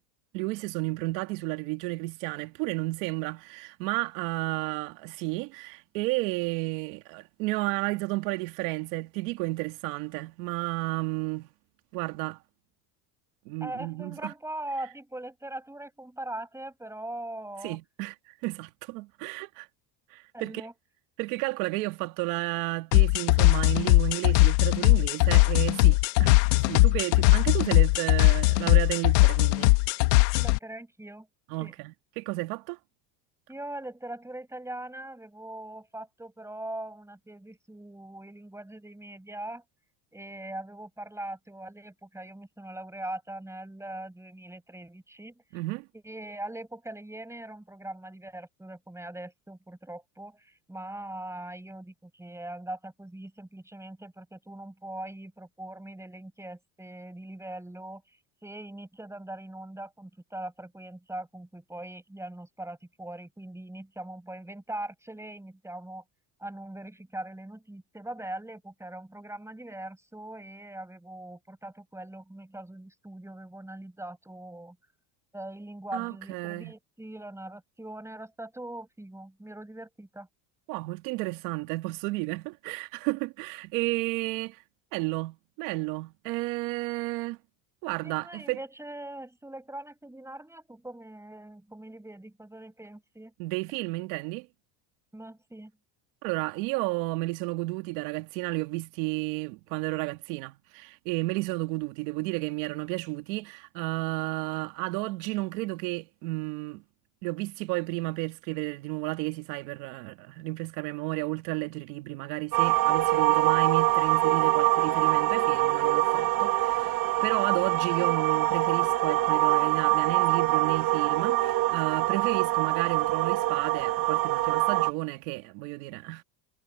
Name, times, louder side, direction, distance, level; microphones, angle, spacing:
voice 1, 0.3-11.5 11.9-12.4 13.5-14.3 17.6-19.7 20.1-20.6 21.2-26.4 26.6-29.7 31.5-32.8 45.5-45.9 75.9-76.7 80.7-84.6 84.9-87.4 87.8-88.6 93.4-94.5 96.2-106.8 107.2-126.2, right 22 dB, 80° right, 2.1 m, -32 dB
voice 2, 13.6-17.8 20.3-20.7 30.4-31.3 31.6-31.7 33.5-39.6 40.1-45.4 45.9-66.0 66.4-74.8 75.3-80.3 88.0-93.3 95.1-95.7, right 1 dB, 5° right, 6.6 m, -41 dB
sound 1, 22.9-30.6, left 24 dB, 80° left, 1.4 m, -20 dB
sound 2, 112.5-124.9, right 17 dB, 45° right, 1.1 m, -24 dB
supercardioid pair, 115°, 49 cm